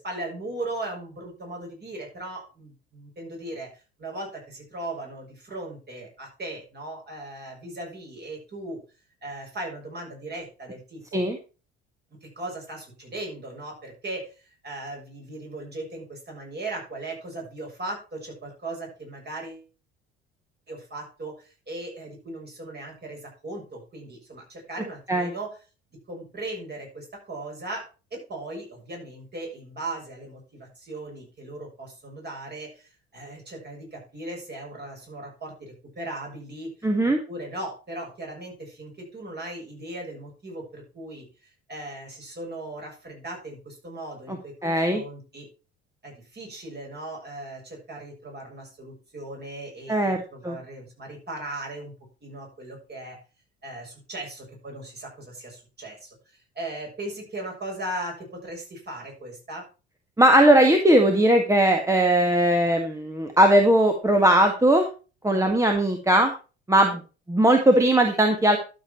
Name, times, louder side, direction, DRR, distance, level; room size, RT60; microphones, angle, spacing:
voice 1, 0.0-8.8 9.2-11.2 12.2-14.3 14.6-19.7 20.7-25.6 26.1-27.9 28.1-36.7 37.0-41.3 41.7-45.5 46.0-51.9 52.2-53.2 53.6-56.1 56.5-59.6 65.3-65.6 66.7-67.0, right 2 dB, 30° right, 0 dB, 6.7 m, -38 dB
voice 2, 36.8-37.2 44.3-44.4 44.6-45.0 49.9-50.2 50.4-50.6 60.2-64.9 65.2-66.3 66.7-67.0 67.3-68.6, right 1 dB, 10° right, 3 dB, 1.7 m, -19 dB
12.0 x 7.0 x 4.5 m, 0.33 s
figure-of-eight pair, 55°, 32 cm